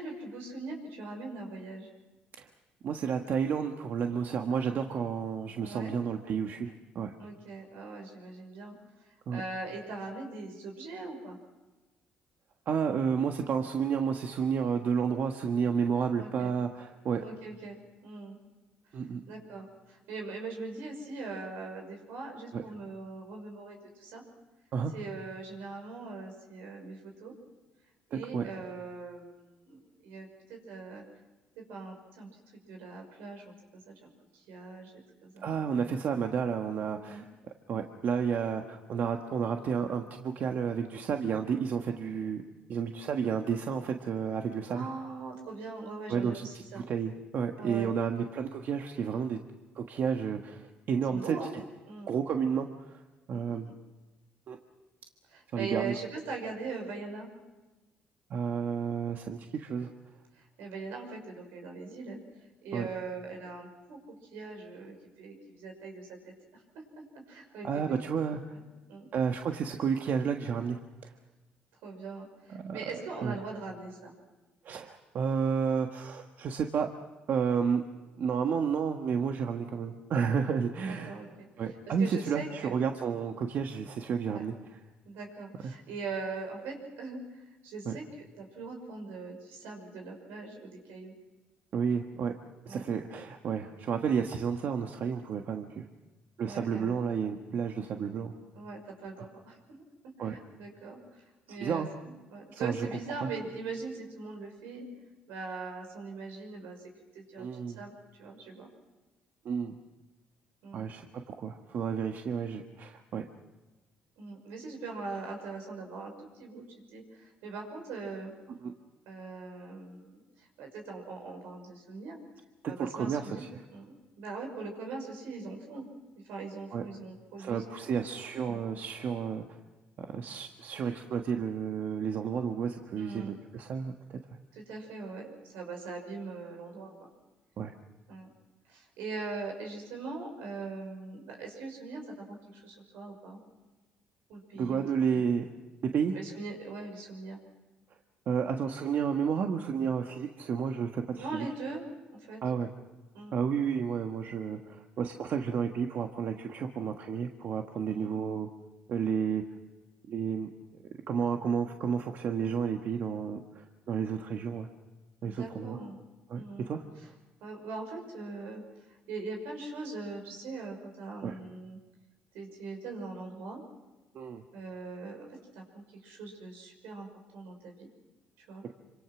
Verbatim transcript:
Le plus beau souvenir que tu ramènes d'un voyage? Moi, c'est la Thaïlande pour l'atmosphère. Moi, j'adore quand je me sens Ouais? bien dans le pays où je suis. Ouais, OK, ouais, ouais, j'imagine bien. ouais. Heu et tu as ramené des objets ou pas? Ah, heu, moi, c'est pas un souvenir, moi, c'est souvenir, heu, de l'endroit, souvenir mémorable, OK, pas ouais. OK, OK. Mmh. Mmh mh. D'accord. Mais mais mais je me dis aussi, heu, des fois, juste Ouais. pour me remémorer de tout ça, Hein, c'est, hein. heu, généralement, heu, c'est, heu, mes photos D'acc et ouais. hem et heu, peut-être, heu, peut-être pas un tu sais, un petit truc de la plage ou un truc comme ça, tu vois? Un coquillage, des trucs comme ça. Ah, on a fait ça à Mada, là, on a Mmh. heu, ouais, là, il y a on a rat on a ramené un un petit bocal, heu, avec du sable, il y a un dé ils ont fait du ils ont mis du sable, il y a un dessin, en fait, heu, avec le sable. Oh, trop bien! Ouais, ouais, Ouais, dans j'aimerais une aussi petite ça. bouteille. Ouais et Ouais, on a ramené plein de coquillages parce qu'il y a vraiment des coquillages, heu, c'est énormes, tu sais, beau, tu hein? Mmh. gros comme une main, Mmh, mmh, hem, mmh. mmh, sur les Et heu, je bernis. sais pas si tu as regardé, heu, Vaiana? Heu, ça me dit quelque chose. Et Vaiana, en fait, donc elle est dans les îles et Ouais. heu, elle a un gros coquillage, heu, qui fait qui faisait la taille de sa tête quand elle était Ah, bah, tu petite. vois, Ouais. Mmh. heu, je crois que c'est ce coquillage-là que j'ai ramené. Trop bien. Mais est-ce qu'on a le Ouais. droit de ramener ça? Heu, je sais pas, hem, normalement non, mais moi j'ai ramené quand même. D'accord, OK. Ouais. Ah Parce oui, que c'est je celui-là, sais je que regarde son coquillage, j'ai c'est celui-là que j'ai ouais, ramené. d'accord Ouais, et heu, en fait, je ouais. sais que tu as plus le droit de prendre de du sable de la plage ou des cailloux. Oui, ouais, ça Ouais, fait ouais, je me rappelle il y a six ans de ça en Australie, on pouvait pas non plus. Le ouais, sable blanc là, il y a une plage de sable blanc. ouais, tu as pas le droit. Ouais, D'accord. c'est Mais bizarre, heu, hein? c'est ouais, c'est Enfin, ouais, je c'est comprends bizarre, pas. mais imagine si tout le monde le fait, bah, si on imagine, bah, c'est que peut-être qu'il y aura plus de Mmh, sable, tu vois? Je sais pas. mmh. Mmh, Ouais, je sais pas pourquoi. Faudrait vérifier, ouais, je ouais. mmh. Mais c'est super, heu, intéressant d'avoir un tout petit bout, tu sais? Mais par contre, heu, Mmh mh. hem, bah, peut-être en en en parlant de souvenirs, heu, Peut-être pour bah, le c'est un commerce souvenir. aussi. Mmh. Bah, ouais, pour le commerce aussi, ils en font. Enfin, ils en Ouais, font, ils en ça va produisent. pousser à sur, heu, sur, heu heu, su surexploiter le les endroits donc ouais, ça peut user Mmh. le le sable peut-être, ouais. Tout à fait, ouais, ouais. Ça, bah, ça abîme, heu, l'endroit, quoi. Ouais. Mmh. Et heu et justement, hem, bah, est-ce que le souvenir, ça t'apprend quelque chose sur toi ou pas? Ou le De pays quoi? en De soi? les les pays? Les souvenirs ouais, les souvenirs. Heu, attends, souvenir mémorable ou souvenir, heu, physique? Parce que moi je fais pas de Non, les physique. deux en Ah fait. ouais. Mmh. Ah oui, oui, ouais, moi je moi c'est pour ça que je vais dans les pays pour apprendre la culture, pour m'imprégner, pour apprendre des Mmh. nouveaux heu, les les, mmh, comment comment comment fonctionnent les gens et les pays dans dans les autres régions, ouais, dans les autres endroits. D'accord. Ouais. Et Mmh. toi? Bah bah, en fait, heu, il y a il y a plein de choses, heu, tu sais, heu, quand tu as, Ouais. mmh, tu es tu es tu es dans un endroit, Mmh. heu, en fait, qui t'apprend quelque chose de super important dans ta vie, tu vois?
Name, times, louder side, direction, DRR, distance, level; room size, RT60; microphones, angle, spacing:
voice 1, 0.0-1.9 5.6-6.0 7.2-11.4 16.1-16.5 17.2-18.4 18.9-24.2 24.9-27.3 28.1-31.0 31.6-34.9 35.2-35.7 37.1-37.2 44.7-46.8 47.6-47.9 51.1-51.5 51.9-52.1 53.3-53.6 55.3-57.3 60.3-62.2 62.6-67.7 68.5-69.1 71.8-74.1 80.8-82.8 84.2-84.4 85.0-88.0 88.4-91.1 92.7-92.9 96.4-97.0 98.5-99.8 100.2-104.8 105.3-106.8 107.1-108.7 110.6-110.9 114.2-118.3 119.1-122.2 122.7-123.4 123.7-125.9 126.2-127.9 128.5-128.6 133.0-133.3 134.5-137.1 138.1-138.3 138.7-143.4 144.3-144.8 145.1-145.2 146.1-147.4 151.2-151.8 152.1-152.4 153.1-153.3 157.9-158.1 165.2-166.0 166.3-166.7 167.4-168.6 169.1-171.8 172.3-173.6 174.5-177.1 177.3-177.9 178.4-178.6, right 3 dB, 90° right, 3 dB, 5.8 m, -41 dB
voice 2, 2.8-7.1 9.3-9.4 12.7-17.2 18.9-19.2 22.5-22.6 24.7-25.0 28.1-28.5 35.4-37.3 37.7-42.4 42.7-44.9 46.1-49.4 49.7-51.4 52.1-53.0 53.3-53.7 54.5-54.6 55.5-55.9 58.3-59.9 62.7-62.9 67.6-68.4 69.1-70.8 72.5-73.4 74.6-76.9 77.3-77.8 78.2-81.1 81.6-84.5 85.6-85.7 87.8-87.9 91.7-92.3 92.6-95.8 96.4-98.3 100.2-100.4 101.6-101.9 102.5-102.9 103.2-103.3 107.4-107.8 109.4-109.8 110.7-113.2 118.6-118.7 122.8-123.5 126.7-126.8 127.4-129.6 130.0-134.2 137.6-137.7 144.5-145.5 145.8-146.1 148.3-151.5 152.4-152.7 153.3-158.5 158.9-159.4 160.1-160.5 161.1-164.7 165.2-165.8 166.3-166.8 171.2-171.3 174.1-174.4, right 6 dB, 60° right, 4 dB, 1.5 m, -31 dB
26.5 x 25.5 x 6.1 m, 1.2 s
cardioid pair, 85°, 4 cm